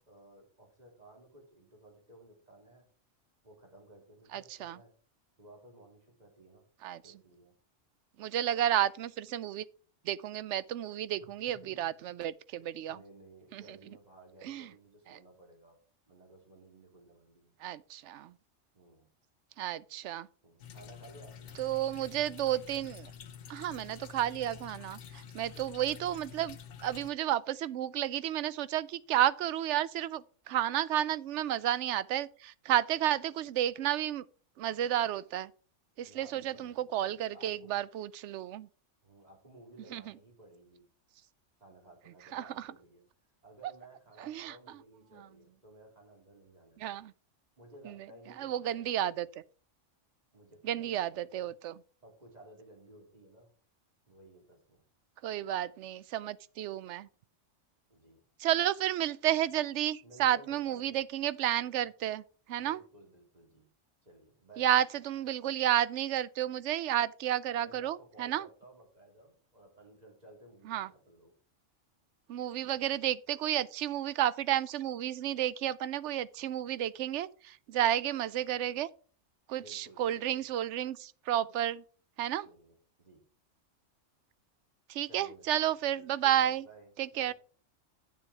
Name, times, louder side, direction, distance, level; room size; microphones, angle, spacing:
voice 1, 0.0-2.9 3.4-5.0 5.4-6.7 7.0-7.5 11.2-11.9 12.5-15.8 16.1-17.5 18.7-19.1 20.4-21.6 36.0-37.9 39.0-40.9 41.6-43.1 43.4-47.0 47.6-49.3 50.3-51.5 52.0-53.5 54.1-54.8 57.9-58.2 60.0-61.0 61.8-61.9 62.6-63.7 64.0-64.8 67.5-71.3 79.6-80.4 82.4-83.2 85.0-87.3, right 2 dB, 35° right, 2.9 m, -56 dB
voice 2, 4.3-4.8 6.8-7.0 8.2-9.6 10.1-13.0 13.5-13.8 14.4-14.7 15.1-15.2 17.6-18.3 19.6-20.3 21.6-23.1 23.5-26.6 26.8-34.2 34.6-35.5 36.0-38.7 39.9-40.0 42.3-42.6 44.2-44.5 45.2-45.3 46.8-47.1 47.8-47.9 48.4-49.3 50.6-51.7 55.2-57.1 58.4-62.2 62.5-62.8 64.6-68.5 70.7-70.9 72.3-78.9 79.5-81.8 82.2-82.5 84.9-86.6 87.0-87.3, right 12 dB, 75° right, 0.8 m, -31 dB
sound 1, 20.6-27.1, left 8 dB, 70° left, 1.2 m, -49 dB
8.9 x 7.0 x 4.6 m
omnidirectional pair, 1.3 m